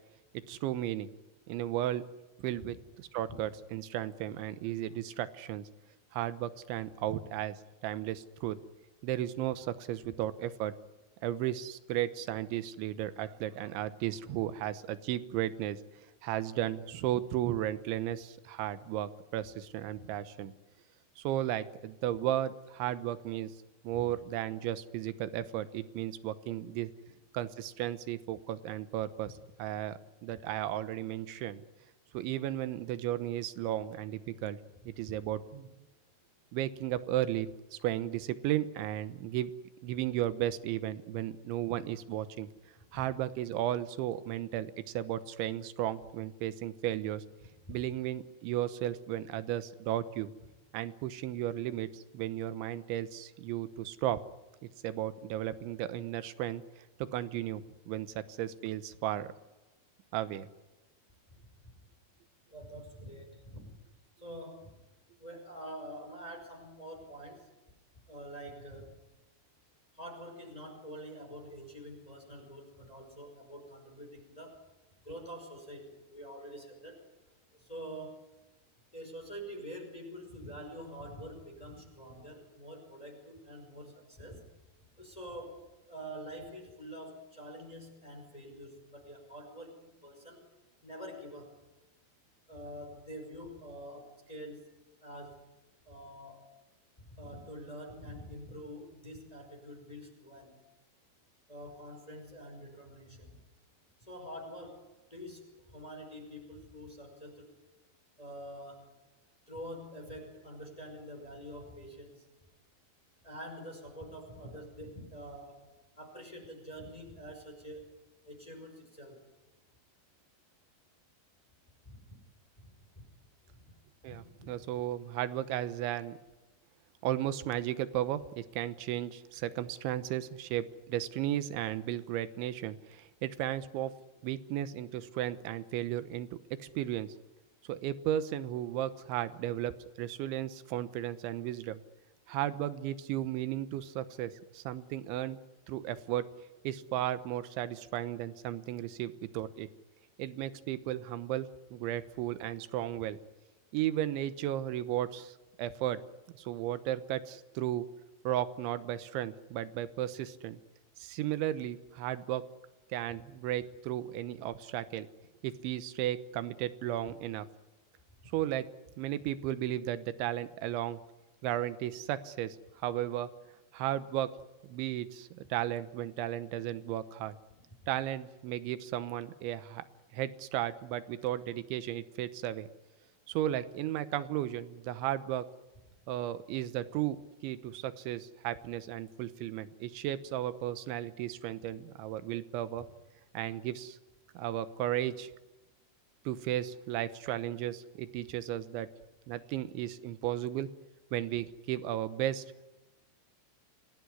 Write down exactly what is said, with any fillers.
its true meaning. In a world filled with shortcuts, instant fame, and easy distractions, hard work stands out as timeless truth. There is no success without effort. Every great scientist, leader, athlete, and artist who has achieved greatness has done so through relentless hard work, persistence, and passion. So, like the word hard work means more than just physical effort. It means working this consistency, focus, and purpose uh, that I already mentioned. So, even when the journey is long and difficult, it is about waking up early, staying disciplined, and give, giving your best even when no one is watching. Hard work is also mental. It's about staying strong when facing failures, believing yourself when others doubt you, and pushing your limits when your mind tells you to stop. It's about developing the inner strength to continue when success feels far away. Yeah, that's great. So, when, uh, I'm gonna add some more points. Uh, like uh, hard work is not only about achieving personal goals, but also about contributing the growth of society. We already said that. So, a society where people value hard work becomes stronger, more productive, and more success. So, uh, life is full of challenges and failures, but a hardworking person never give up. Uh, they view uh, skills as uh, uh, to learn and improve. This attitude builds strength, uh, confidence, and determination. So hard work teaches humanity people who success uh, throughout effect, understanding the value of patience and the support of others. They uh, appreciate the journey as such a achievement itself. Yeah. Uh, So hard work as an almost magical power. It can change circumstances, shape destinies, and build great nation. It transforms weakness into strength and failure into experience. So a person who works hard develops resilience, confidence, and wisdom. Hard work gives you meaning to success. Something earned through effort is far more satisfying than something received without it. It makes people humble, grateful, and strong will. Even nature rewards effort. So water cuts through rock not by strength but by persistence. Similarly, hard work can break through any obstacle if we stay committed long enough. So, like many people believe that the talent alone guarantees success. However, hard work beats talent when talent doesn't work hard. Talent may give someone a ha- head start, but without dedication, it fades away. So, like in my conclusion, the hard work uh, is the true key to success, happiness, and fulfillment. It shapes our personality, strengthens our willpower, and gives our courage to face life's challenges. It teaches us that nothing is impossible when we give our best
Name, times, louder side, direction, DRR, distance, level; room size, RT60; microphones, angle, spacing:
voice 1, 0.5-1.1 1.5-2.0 2.4-2.8 3.1-5.7 6.1-7.6 7.8-8.6 9.0-10.7 11.2-15.8 16.2-20.5 21.2-23.5 23.9-26.9 27.3-29.3 29.6-31.6 32.1-34.6 34.9-35.7 36.5-39.5 39.8-42.5 42.9-47.2 47.7-50.3 50.7-54.2 54.6-56.6 57.0-57.6 57.9-59.3 60.1-60.5 124.0-126.2 127.0-133.9 134.2-136.3 136.6-137.1 137.6-141.8 142.3-145.4 145.7-146.3 146.7-149.7 150.2-153.2 153.7-156.0 156.4-157.9 158.3-160.6 161.0-162.4 162.9-165.1 165.4-167.5 168.3-168.7 169.0-171.0 171.4-173.3 173.7-174.3 174.6-177.4 177.9-179.9 180.1-182.7 183.3-185.5 186.1-187.2 187.4-192.9 193.4-194.0 194.4-195.3 196.3-198.9 199.3-200.7 201.1-202.5, right 13 dB, 85° right, 13 dB, 3.5 m, -34 dB
voice 2, 47.4-47.7 61.6-61.7 62.5-63.7 64.2-64.7 65.2-67.4 68.1-69.0 69.9-74.5 75.0-77.0 77.5-78.2 78.9-84.4 85.0-90.4 90.8-91.5 92.5-94.6 95.0-95.4 95.9-96.4 97.0-100.6 101.5-103.4 104.1-104.8 105.1-105.4 105.7-107.5 108.2-109.0 109.5-112.2 113.2-115.6 116.0-117.9 118.3-119.2 121.8-122.0 122.6-122.7 123.5-123.6 124.0-124.5 168.3-168.4 177.8-177.9, equal, 10° left, 1 dB, 5.2 m, -46 dB
26.5 x 18.0 x 9.7 m, 1.1 s
omnidirectional pair, 5.2 m